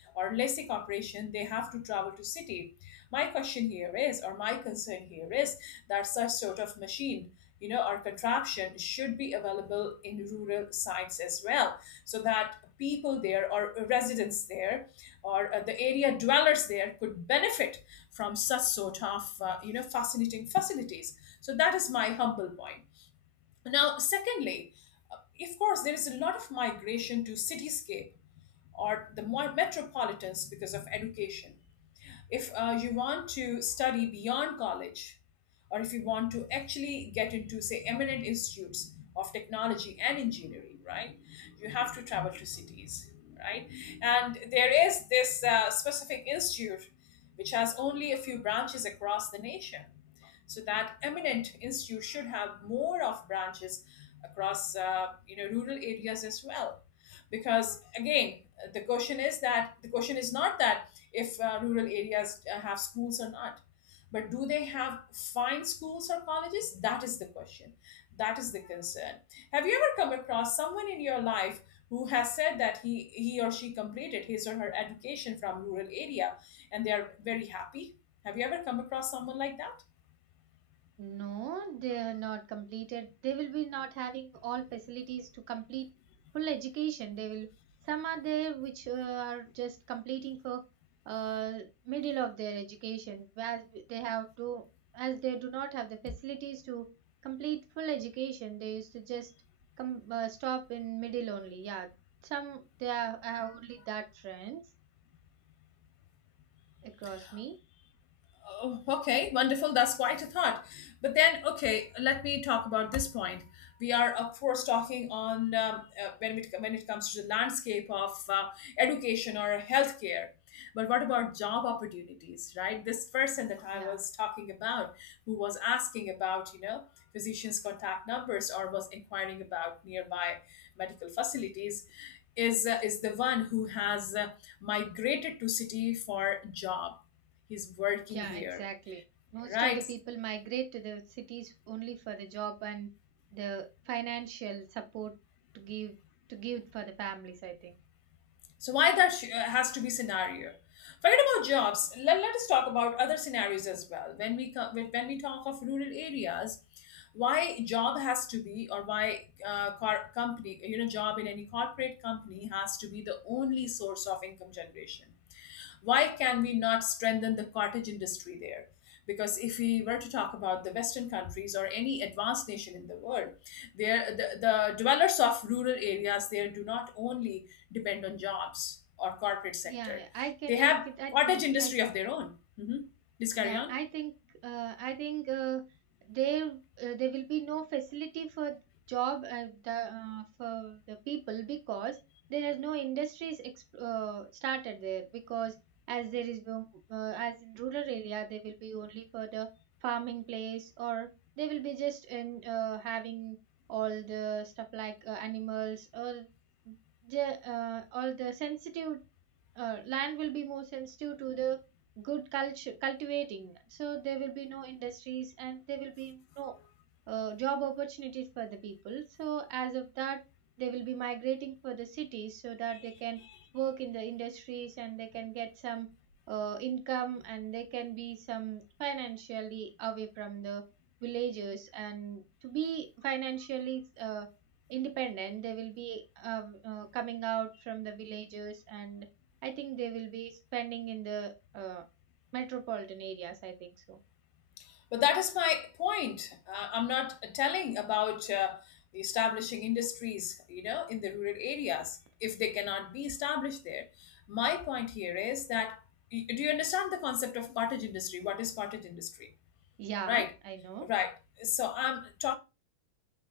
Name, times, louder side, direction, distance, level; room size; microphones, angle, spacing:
voice 1, 0.2-7.3 7.6-22.8 23.7-24.7 25.1-28.1 28.8-31.5 32.0-35.1 35.7-46.9 47.4-49.9 50.2-56.8 57.1-63.6 64.1-71.6 71.9-77.9 78.2-79.8 107.2-107.3 108.4-126.9 127.1-137.0 137.5-138.6 139.4-139.9 148.6-156.6 156.8-165.0 165.3-177.5 177.7-180.0 180.5-180.9 181.1-182.9 183.2-183.7 244.7-255.8 256.1-259.3 260.1-260.3 260.8-262.4, left 11 dB, 90° left, 2.2 m, -32 dB
voice 2, 81.0-85.9 86.3-87.5 87.8-90.6 91.1-94.6 94.9-96.9 97.2-99.3 99.8-101.9 102.2-104.6 106.8-107.6 123.7-124.1 138.1-139.0 139.3-142.9 143.3-145.1 145.6-146.0 146.3-147.8 179.7-180.7 181.0-181.7 183.4-184.1 184.4-185.6 186.1-188.6 188.9-192.0 192.3-195.5 195.9-199.5 199.8-201.1 201.4-203.4 203.7-206.3 206.7-206.8 207.0-209.0 209.6-211.6 212.0-216.5 217.1-220.2 220.6-223.2 223.5-225.9 226.3-230.6 231.0-234.3 234.7-239.1 239.4-241.9 242.3-244.0 259.8-260.9, right 11 dB, 80° right, 2.2 m, -37 dB
4.3 x 4.1 x 2.3 m
omnidirectional pair, 3.8 m